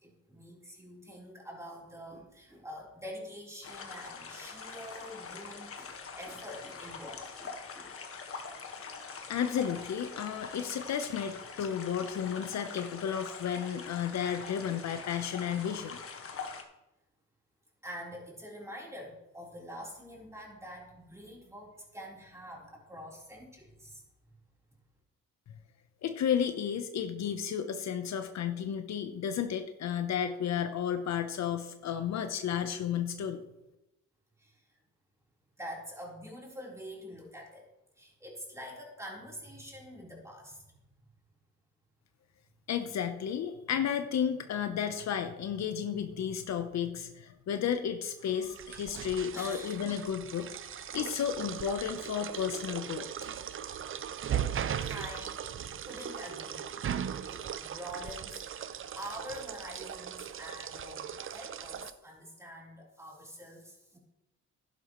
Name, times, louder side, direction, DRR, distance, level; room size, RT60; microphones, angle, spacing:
voice 1, 0.0-7.9 17.8-24.0 34.4-34.8 35.6-37.7 38.0-40.7 49.3-50.0 54.1-54.4 54.8-55.4 55.8-56.8 57.3-58.6 59.0-64.0, equal, 10° right, -3 dB, 3.9 m, -46 dB
sound 1, 3.6-16.6, left 5 dB, 45° left, 1.5 m, -44 dB
voice 2, 9.3-16.0 26.0-33.4 42.7-53.1, left 8 dB, 65° left, 8 dB, 0.9 m, -33 dB
sound 2, 48.3-61.9, right 8 dB, 45° right, 0.6 m, -38 dB
11.0 x 11.0 x 3.1 m, 0.94 s
cardioid pair, 90°, 30 cm